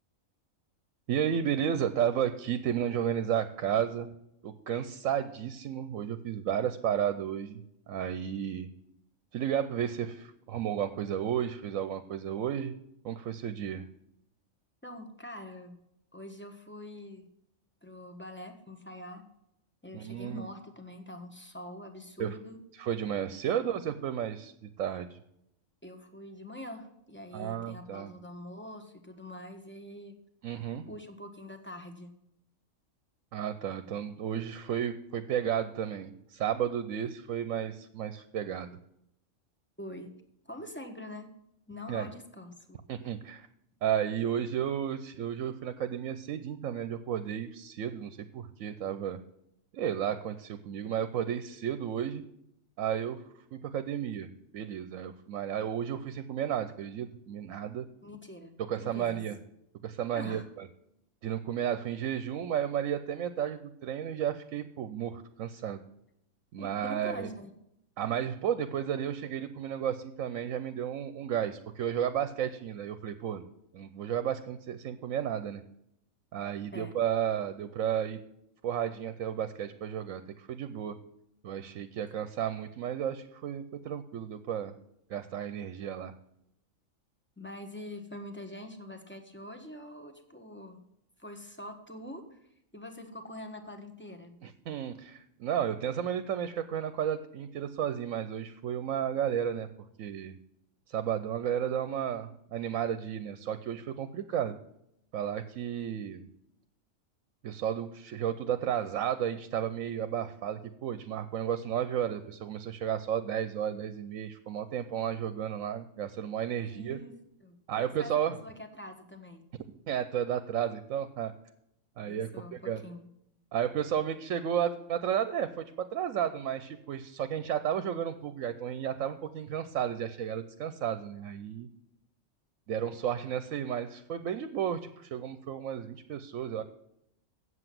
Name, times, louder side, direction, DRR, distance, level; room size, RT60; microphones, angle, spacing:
voice 1, 1.1-4.1 4.4-7.6 7.9-8.7 9.3-12.7 13.0-13.9 19.9-20.4 22.2-22.4 22.7-24.5 24.8-25.2 27.3-28.1 30.4-30.9 33.3-38.8 41.9-42.1 42.9-43.5 43.8-49.2 49.7-52.2 52.8-53.2 53.5-57.9 58.6-59.4 59.8-60.7 61.2-65.8 66.5-67.3 68.0-73.4 73.7-75.6 76.3-78.2 78.6-80.9 81.4-84.7 85.1-86.1 94.4-99.7 100.0-100.4 100.9-104.6 105.1-106.3 107.4-117.0 117.7-118.4 119.9-121.3 122.0-122.8 123.5-131.7 132.7-136.6, right 9 dB, 80° right, 11 dB, 1.0 m, -33 dB
voice 2, 14.8-15.8 16.1-17.2 17.8-19.2 19.8-22.6 23.4-23.6 25.8-30.2 30.9-32.1 39.8-40.1 40.4-41.3 41.7-43.1 58.0-59.2 60.1-60.5 66.6-67.5 76.7-76.9 87.4-90.8 91.2-92.4 92.7-94.4 116.6-117.1 117.4-119.5 122.0-123.1, left 1 dB, 10° left, 5 dB, 1.2 m, -45 dB
7.9 x 7.8 x 7.6 m, 0.79 s
omnidirectional pair, 1.4 m